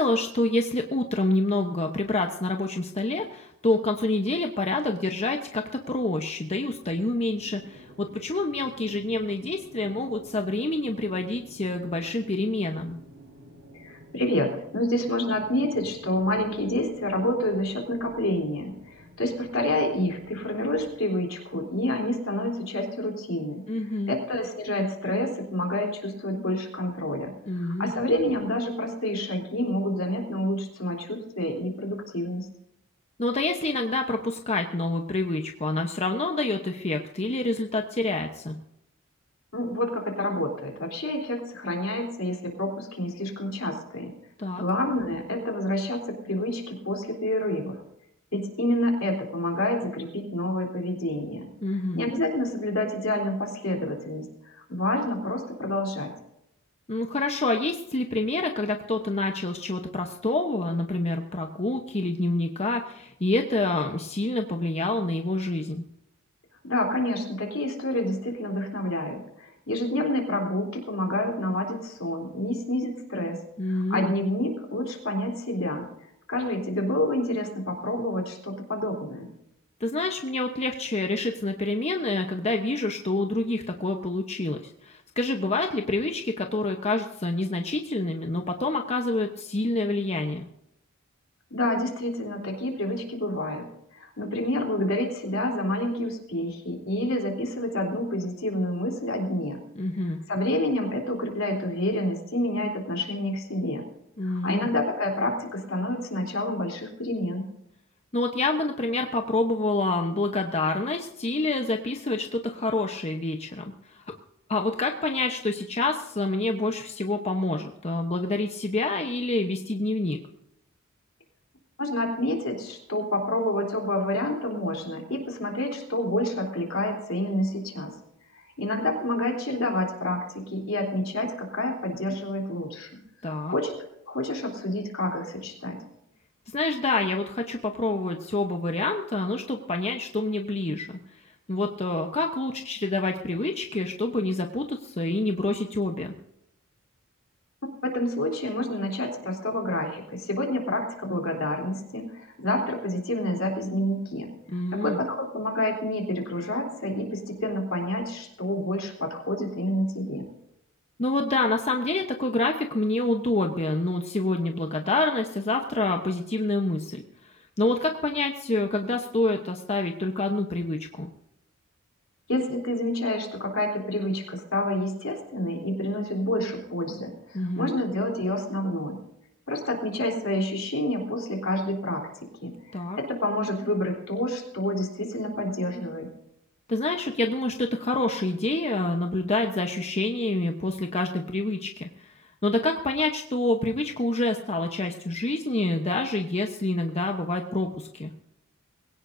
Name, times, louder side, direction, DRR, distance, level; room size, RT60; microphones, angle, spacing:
voice 1, 0.0-13.0 23.7-24.2 27.5-27.9 33.2-38.6 44.4-44.6 51.6-52.0 56.9-65.8 73.6-74.2 79.8-90.5 99.8-100.2 104.2-104.7 108.1-113.6 113.9-114.0 114.5-120.2 133.2-133.5 136.5-141.0 141.5-146.1 154.5-155.0 161.0-171.1 177.3-177.7 182.7-183.0 186.7-192.1 192.4-198.1, left 2 dB, 30° left, 4 dB, 0.9 m, -27 dB
sound 1, 6.8-20.9, equal, 70° right, 4.4 m, -51 dB
voice 2, 13.8-23.6 24.1-32.5 39.5-44.1 44.6-47.8 48.3-51.5 51.9-56.1 66.6-73.4 73.7-75.9 76.3-79.3 91.5-93.7 93.9-99.6 100.3-103.8 104.2-107.5 121.8-127.9 128.3-133.0 133.4-133.7 134.1-135.8 147.8-160.2 172.3-179.0 179.5-186.1, left 1 dB, 75° left, 2 dB, 3.6 m, -28 dB
21.5 x 17.0 x 2.7 m, 0.79 s
head